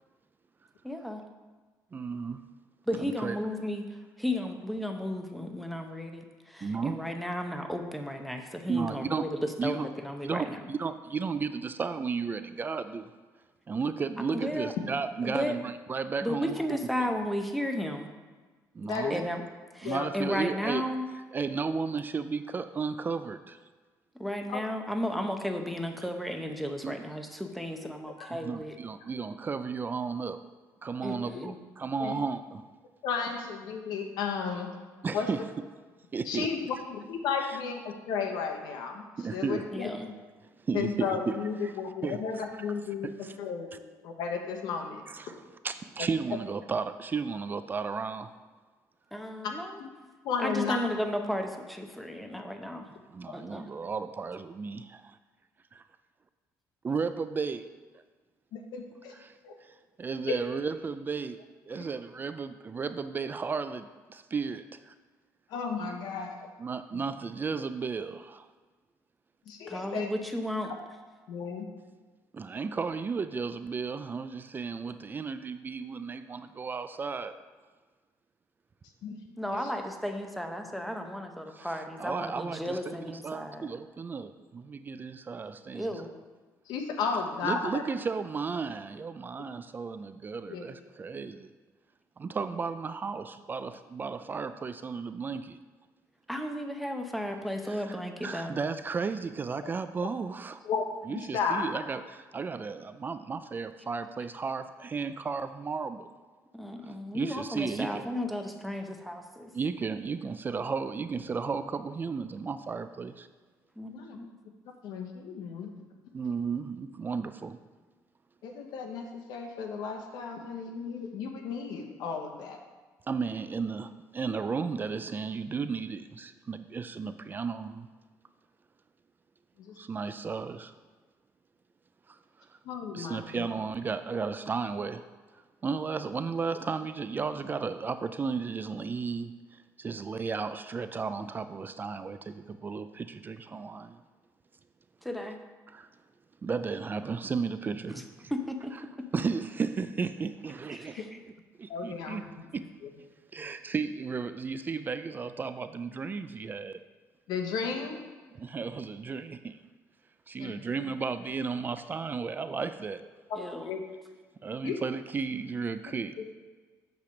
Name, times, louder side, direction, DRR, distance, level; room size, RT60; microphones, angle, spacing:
voice 1, 0.8-1.3 2.9-10.7 14.2-14.7 15.2-15.6 16.2-18.1 19.1-19.4 19.7-21.1 24.2-28.8 31.0-31.6 39.7-40.2 49.1-49.8 50.4-52.9 53.3-53.7 69.7-70.7 79.4-83.7 85.7-86.1 96.3-98.6 106.5-109.5 113.8-114.4 145.0-145.4 147.9-148.0 148.3-148.8 150.7-151.2 163.3-163.8, left 1 dB, ahead, 4 dB, 0.8 m, -34 dB
voice 2, 1.9-2.4 3.0-3.4 6.6-7.0 8.7-9.3 9.6-9.9 10.2-13.1 13.7-16.8 18.7-19.2 19.8-20.8 21.3-23.6 26.8-27.0 28.3-30.4 30.8-32.6 35.0-35.4 36.1-36.5 37.4-37.6 39.2-39.7 40.6-41.4 41.6-41.7 42.0-42.7 43.0-43.4 45.1-48.3 53.1-54.9 56.8-57.6 59.1-59.3 59.7-61.4 61.7-64.9 66.6-68.5 72.3-77.3 81.5-81.7 82.0-85.9 87.4-91.5 92.2-95.6 97.9-98.0 98.2-100.6 101.1-106.1 106.9-108.0 109.5-113.3 116.1-117.6 123.1-127.9 129.8-130.7 132.1-132.2 132.9-135.0 135.6-144.0 145.7-145.9 146.4-148.0 149.1-151.0 151.6-152.2 152.5-152.6 153.0-153.1 153.3-156.8 158.3-159.6 160.3-163.0 164.4-166.1, right 5 dB, 30° right, 11 dB, 0.3 m, -34 dB
voice 3, 18.8-19.1 19.8-20.1 24.5-24.6 32.0-32.1 33.0-34.7 35.1-35.3 36.3-39.0 39.3-39.9 40.7-43.1 43.4-43.8 44.0-45.0 49.4-49.5 49.8-49.9 50.2-50.8 58.5-59.1 59.4-59.6 60.3-60.4 61.7-61.8 65.5-66.4 69.5-70.1 71.3-71.7 79.0-79.2 86.7-87.8 89.4-89.5 90.5-90.6 99.6-99.7 100.6-101.7 113.9-114.2 114.8-115.7 118.4-122.6 129.6-129.7 132.6-133.5 151.7-152.5 157.3-158.0 160.4-160.6 163.3-163.8 164.6-164.8, left 5 dB, 80° left, 3 dB, 1.0 m, -33 dB
8.2 x 3.4 x 6.3 m, 1.4 s
cardioid pair, 105°, 7 cm